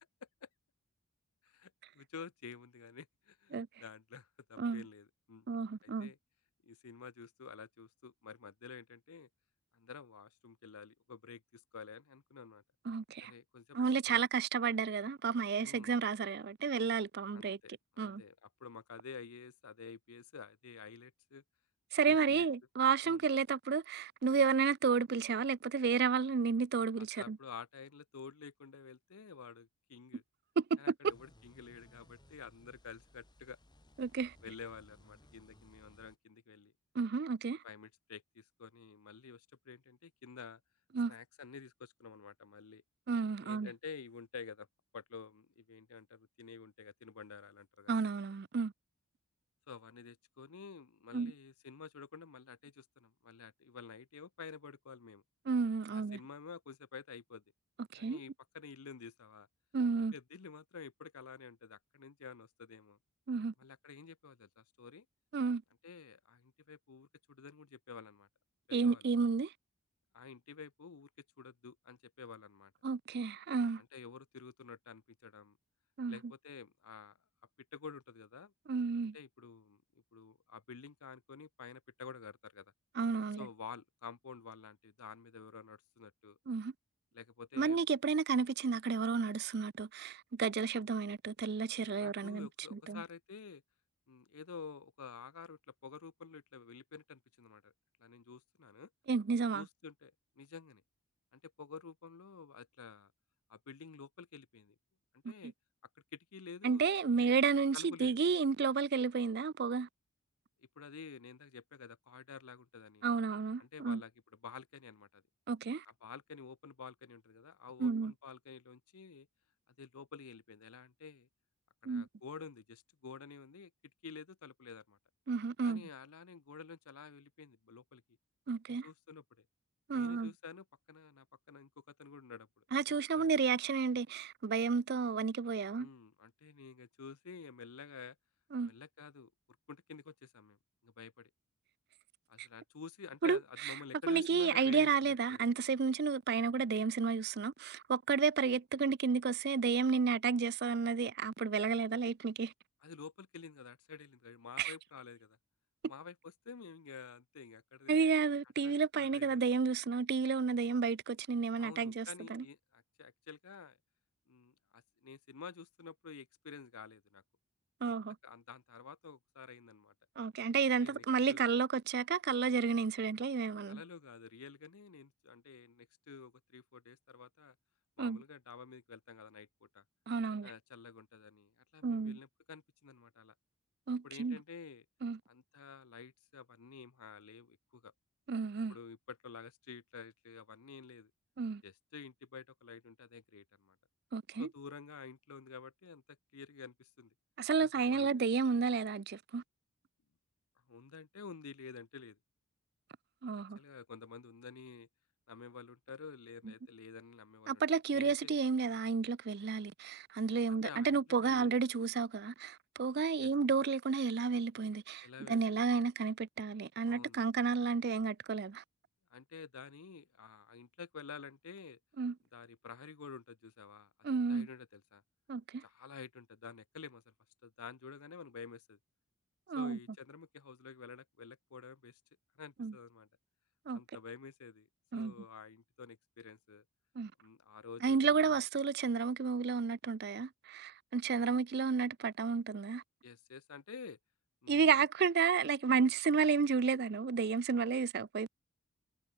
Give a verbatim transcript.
కూర్చోవచ్చు ఏముంది గానీ ఓకే. దాంట్లో ఆ! తప్పేం లేదు. హ్మ్. ఆహా! ఆ! అయితే ఈ సినిమా చూస్తూ, అలా చూస్తూ మరి మధ్యలో ఏంటంటే అందరం వాష్‌రూమ్‌కెళ్ళాలి. ఒక బ్రేక్ తీసుకోవాలి అని అనుకున్నానన్నమాట. ఓకే. సరే కొంచెంసేపు అవునులే చాలా పడుకుందాం. కష్టపడ్డారు గదా! పాపం ఐఏఎస్ హ్మ్. ఎగ్జామ్ రాసారు గాబట్టి వెళ్ళాలి పాపం అంతే. బ్రేక్‌కి. హ్మ్. అదే. అప్పుడు మాకదే ఐఏఎస్, అదే ఐపీఎస్, అదే ఐలెట్స్, సరే అదే మరి సీఎట్స్. హ్మ్. వాష్‌రూమ్‌కెళ్ళేతప్పుడు నువ్వెవరినైనా తోడు పిలిచావా? లేకపోతే వేరే వాళ్ళు నిన్ని తోడు పిలిచారా? అసలప్పుడు ఆ టైంలో తోడు లేకుండా వెళ్తే వాడు కింగ్. కానీ అక్కడ ఎవడు కింగ్ లేడు కాబట్టి అందరూ కలిసికట్టుగా ఓకే. వెళ్ళేవాళ్ళనమాట కిందకి. మేమందరం కిందకి వెళ్లి హుహు. ఓకే. ఒక ఐదు మినిట్స్ బ్రేక్ తీసుకొని మళ్ళీ వచ్చేటప్పుడేంటంటే కింద హ్మ్. స్నాక్స్ అన్నీ తీసుకొచ్చుకున్నామనమాట మళ్ళీ. హ్మ్. అవునులే. ఏంటంటే ఇవి ఉంటాయి గదా! అప్పట్లో ఇవేంటి అంటారు? తినేవి ఉంటాయి గదా! తినుబండారాలంటారు గదా! అవునవునవును. హ్మ్. సో, అవన్నీ తెచ్చుకొని హ్మ్. మళ్ళీ సినిమా చూడకుండా మళ్ళీ అటే చూస్తున్నాం. మళ్ళీ అటే ఇవాళ నైట్ ఏమో పైన పడుకోవాలి మేము. హ్మ్. హ్మ్. ఆ అవునులే. సినిమా ఏమో కొద్దిసేపయితే అయిపోద్ది. ఓకే. కానీ పక్కన ఇల్లుంది చూసావా? ఈ హ్మ్. పెద్దిల్లు మాత్రం ఎప్పటికి అలానే ఉంటది. అక్కడి నుంచి ఏమన్నా వస్తదేమో! హుహు. మళ్ళీ అక్కడ ఏం చెప్పేవాళ్ళు తెలుసా స్టోరీ? హ్మ్. అంటే ఆ ఇంటి వైపు ఊరికే చూడదని కూడా చెప్పేవాళ్ళన్నమాట ఏం పెద్దవాళ్ళు. ఏముంది? ఆ ఇంటి వైపు ఊరికే చూడొద్దు అని చెప్పేవాళ్ళన్నమాట. ఓకే. ఆ! అంటే ఎవరో తిరుగుతున్నట్టు అనిపించడం, హుహు. లేకపోతే ఆహ్, ఆ పిట్ట గోడ ఉంటది గదా! హ్మ్. హ్మ్. అంటే ఇప్పుడు, ఇప్పుడు ఆ బిల్డింగ్‌కి ఆనుకొని పైన పిట్ట గోడ కడతారు గదా! సో, అవునవునులే. వాల్ కాంపౌండ్ వాల్ లాంటిది దాని మీద ఎవరో నడుస్తున్నట్టు, హుహు. లేకపోతే మరి నీకెప్పుడైనా కనిపిచ్చిందా అక్కడెవరో నడుస్తున్నట్టు, గజ్జెల శబ్దం అయినట్టు, తెల్ల చీరలో నాకు ఎవరైనా ఒక కనిపించినట్టు? ఒకసారైతే హ్మ్, ఏదో ఒక ఆకారం ఇట్లా పొగ రూపంలో ఇట్లా వెళ్ళిపోయినట్టు అనిపించిందన్నమాట. ఇట్లా నేను చూస్తున్నాను. ఏంటి నిజమా? చూస్తుంటే నిజంగానే. అంటే పొగ రూపంలో అట్లా ఆ బిల్డింగ్ లోపలికెళ్ళిపోయింది. అంటే ఓకే. అక్కడ కిటికీ లేదు. అంటే ఈ మేడ నుంచి తలుపు లేదు. దిగి ఇంటి లోపలికెళ్ళిపోయిందా పొగ? ఇప్పుడది నేను ఇందాక చెప్పా కదా! కారిడార్ లాగుంటదని. అవునవును. అంటే ఆ! వాళ్ళకిప్పుడు బాల్కనీ అన్నమాట అది. ఓకే. ఆ బాల్కనీ ఓపెన్ బాల్కనీ ఉంటది కదా! ఆ హ్మ్. ఓపెన్ బాల్కనీలోంచి అది లోపలికెళ్ళిపోయింది. ఎలా అంటే అక్కడ హ్మ్. గోడుంది. జస్ట్ గోడనే ఉంది. కిటికీ లేదు, తలుపు లేదన్నమాట. హుహు. హ్మ్. కానీ అలానే గోడలోంచి అలా వెళ్ళిపోయింది లోపలికి. ఓకే. నేను చూస్తున్నప్పుడే. హ్మ్. నేను హ్మ్. చూసాను. పక్కన నా పక్కన ఇంకొకతను గూడా ఉన్నాడప్పుడు. అలా చూసినప్పుడు నీ నాతో రియాక్షన్ ఏంటి? భయంతో వణికిపోయావా? హ్మ్. అంటే నేనింక చూసి మెల్లగా, హ్మ్. మెల్లగా కాదు ఉరుక్కుంట కిందకొచ్చేసాం మేము. ఇంక భయపడి. అసలు అది చూసి అంటే ఇప్పుడు అది మమ్మల్ని ఎక్కడ అప్పుడు నీకీ చూసిందో నాకు ఐడియా తెలిసి రాలేదా? తెలిసిపోయింది. అంతసేపు నుంచి నువ్వు పైన కూడా దెయ్యం సినిమా చూస్తున్నావు. ఒక్కడివే పరిగెత్తుకుంటూ కిందికొస్తే దెయ్యం నిన్ను అటాక్ చేస్తదన్నది అప్పుడు వెలగలేదా లైట్ నీకి? అది లోపలికెళ్ళింది కదా! అటు సైడ్ ఎళ్ళింది కదా! మా వైపు రాలేదు కదా! మా వైపొస్తే మేమింక అంతే ఇంక అక్కడిదే అది కాదు. టీవీలో అక్కడికక్కడ పైన కదా దెయ్యం ధైర్యమైపోయింది. చూస్తున్నావు. టీవీలో ఉన్న దెయ్యం బయటకొచ్చి నిన్నేమన్నా అవును. అటాక్ కానీ చేస్తదని. ఈ యాక్చు యాక్చువల్‌గా హ్మ్. అస్ నేను సినిమా చూస్తున్నప్పుడు ఈ ఎక్స్‌పీరియన్స్ కాలేదు నాకు. అంత ఓహో! క దాని తర్వాత ఒకసారి అయిందన్నమాట. ఓకే. అంటే అంటే ఇదంతా మళ్ళీ నెక్స్ట్ కల్లోకొచ్చాక కల్లో జరిగిన ఇన్సిడెంట్‌లా ఇవేమన్నా? కలలో కాదు. రియల్‌గానే నేను అంటే నెక్స్ట్ ఒక మూడు, నాలుగు డేస్ తర్వాత హ్మ్. మామూలుగా డాబా మీదకి వెళ్తాం కదా! నైట్ పూట. అవునవునులే. ఆహ్, చల్లగుంటదని. అట్లా మేము హ్మ్. వెళ్ళినప్పుడు కనిపించిందన్నమాట అలా. ఓకే. అప్పుడేంటంటే హ్మ్. అంత లైట్స్ అవన్నీ ఏం హా లేవు ఎక్కువగా. హ్మ్. హ్మ్. ఇప్పుడు ఇప్పట్లో లాగా స్ట్రీట్ లైట్లు అవన్నీ ఏం లేదు. హ్మ్. జస్ట్ ఇంటి బయట ఒక లైట్ ఉంటే అదే గ్రేట్ అన్నమాట. So, okay. దూరంగా ఆ ఇంట్లో ఉంది కాబట్టి అంత క్లియర్‌గా కనిపిస్తుంది. అసలు ప్లస్ ఫైనల్‌గా వాళ్ళు దెయ్యం ఉందా లేదా అది జెప్పు? ఉందంటే ఉంది. లేదంటే లేదు. ఓహో! యాక్చువల్‌గా కొంతమంది ఉందని నమ్మేవాళ్ళుంటారు. హుహు. లేనైతే లేదని అప్పట్లో నమ్మేవాళ్ళుంటారు. నేనైతే క్యూరియాసిటీ ఏం లేదా? ఆ ఇంట్లోకి వెళ్ళాలి. అందులో అంటే ఏముందో ఆ అంటే నువ్వు పొగ ఇంట్లోకి ఆల్రెడీ చూసావు కదా! పొగ ఏం యెస్. డోర్ లేకుండా ఎలా వెళ్ళిపోయింది? ఎలా దాన్ని వెళ్ళింది? ఎలాగైనా కనిపెట్టాలి అన్నట్టు అవును. కంకణాలు లాంటివి ఏం కట్టుకోలేదా? అంటే దాని ఆహ్, ఆ ఇంట్లోకి వెళ్ళాలంటే హ్మ్. దాని ప్రహరీ గోడ ఉంటది చూసావా? హ్మ్. అదెంత హ్మ్. హైట్ ఉంటదో తెలుసా? ఓకే. చాలా హైట్ ఉంటది. దాన్ని ఎక్కలేమసలు ఫస్ట్. దాన్ని చూడగానే మనకు భయమేస్తది. సో, ఈ ఓహో! చంద్రముఖి హౌస్‌లోకి వెళ్ళడం వెళ్ళకపోవడమే బెస్ట్ అని హ్మ్. అనిపిస్తదనమాట. అంత ఓకే. భయమేసేది. సో, హుహు. ఆ ఇంటితోని ఎక్స్‌పీరియన్స్ హ్మ్. హ్మ్. ఆ ఆ రోజు ఇంట్లో గూడా మేము వస్తువులు 'చంద్రముఖి' మూవీలో ఉన్నట్టుంటాయా? 'చంద్రముఖిలో' ఉన్నట్టు పటం ఉంటుందా? యెస్. యెస్. అంటే ఇవి హ్మ్. గాకుండా లైక్ మంచి సినిమాలేమి జూడలేదా నువ్వు? దెయ్యం సినిమాలే జూసావా పోయి?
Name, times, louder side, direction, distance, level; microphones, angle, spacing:
voice 1, 1.4-5.5 5.8-6.2 6.6-9.3 9.7-12.6 13.2-14.2 15.6-15.9 17.3-21.4 22.0-22.4 23.0-23.2 27.0-30.2 30.8-33.6 34.4-36.7 37.6-40.6 41.1-42.8 43.4-44.7 44.9-47.9 49.7-55.2 55.9-57.4 57.9-59.5 60.1-63.0 63.6-65.1 65.8-68.3 68.7-69.1 70.1-72.7 73.8-75.6 76.1-77.2 77.7-78.5 79.1-79.8 80.1-82.7 83.4-86.4 87.1-87.9 92.0-93.6 94.1-97.7 98.0-98.9 99.5-100.8 101.3-103.1 103.5-104.8 105.3-105.5 106.1-106.9 107.1-107.4 107.7-108.2 110.8-113.1 113.6-114.1 114.4-115.2 115.9-119.3 119.8-121.3 121.8-123.7 124.0-125.0 125.6-128.0 128.7-129.5 129.9-132.6 133.2-133.3 135.8-138.2 138.6-139.3 139.7-140.6 140.8-141.3 142.3-145.5 152.8-155.4 155.9-158.0 158.6-159.4 161.6-163.8 164.3-167.2 167.8-167.9 168.2-169.9 170.8-171.4 173.7-177.6 178.0-179.8 180.4-183.3 184.0-184.9 185.3-187.9 188.7-191.1 191.6-193.8 194.4-197.1 197.6-198.1 200.7-202.2 203.6-204.9 205.3-207.6 207.9-208.3 210.5-211.5 213.2-213.3 215.0-215.5 216.8-217.2 219.1-221.8 222.3-223.9 224.3-225.0 225.6-227.1 227.4-228.8 229.5-232.0 232.4-233.1 233.7-234.7 234.9-236.6 237.2-238.4 241.2-241.3 243.0-244.0 244.4-244.8 245.7-245.8, left 5 dB, 85° left, 0.7 m, -50 dB
voice 2, 5.5-6.1 12.9-13.3 13.7-17.6 18.0-18.2 21.9-27.4 30.6-30.8 34.0-34.3 37.0-37.6 40.9-41.1 43.1-43.7 47.9-48.7 51.1-51.3 55.5-56.2 57.9-58.2 59.7-60.1 63.3-63.5 65.3-65.6 68.7-69.5 72.8-73.8 76.0-76.2 78.7-79.2 83.0-83.5 86.5-86.7 87.6-93.0 99.1-99.6 106.6-109.9 113.0-114.0 115.5-115.8 117.8-118.1 121.9-122.1 125.3-125.8 128.5-128.9 129.9-130.3 132.7-135.9 138.5-138.7 142.4-142.5 143.2-143.7 144.1-152.5 154.6-154.7 157.9-162.4 167.8-168.2 170.2-173.8 178.0-178.2 180.1-180.5 181.8-182.2 183.9-184.4 185.0-185.2 188.3-188.7 191.4-191.6 194.1-194.5 197.4-199.4 203.2-203.6 207.5-218.6 222.0-222.1 224.0-224.5 225.3-225.6 229.5-229.8 232.6-232.7 233.7-233.8 234.9-235.1 237.0-237.1 237.8-242.8 244.5-248.3, right 5 dB, 45° right, 0.4 m, -32 dB
sound 1, 31.1-36.2, left 1 dB, 20° left, 2.3 m, -63 dB
head